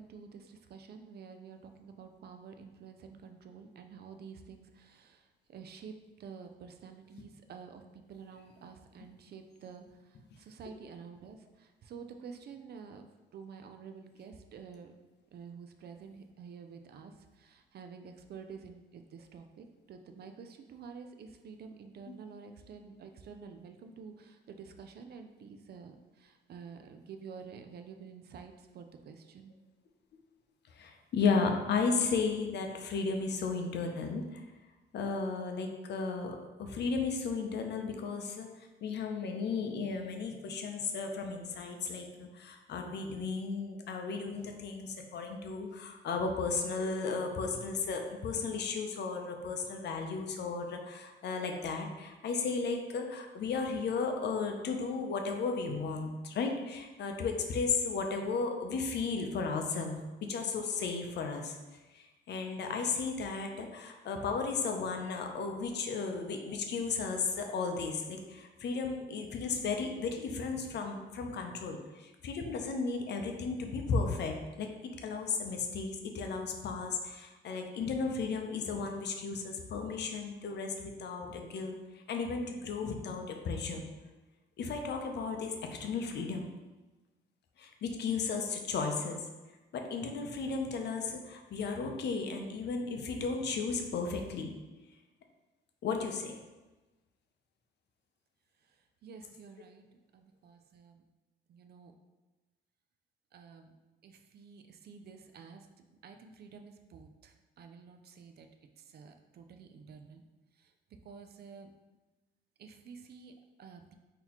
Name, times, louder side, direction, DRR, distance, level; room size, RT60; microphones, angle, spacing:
voice 1, 0.0-5.9 6.2-13.1 13.3-14.9 15.3-29.5 99.0-101.0 101.5-101.9 103.3-103.7 104.0-108.5 108.8-110.2 110.6-110.7 111.0-111.7 112.6-113.9, right 6 dB, 55° right, 6 dB, 0.4 m, -50 dB
voice 2, 30.7-34.5 34.9-61.6 61.9-74.7 75.0-81.8 82.1-83.8 84.6-86.5 87.6-89.3 89.7-94.5 95.8-96.4, left 4 dB, 60° left, 3 dB, 0.6 m, -34 dB
3.9 x 2.8 x 2.9 m, 1.2 s
cardioid pair, 90°, 20 cm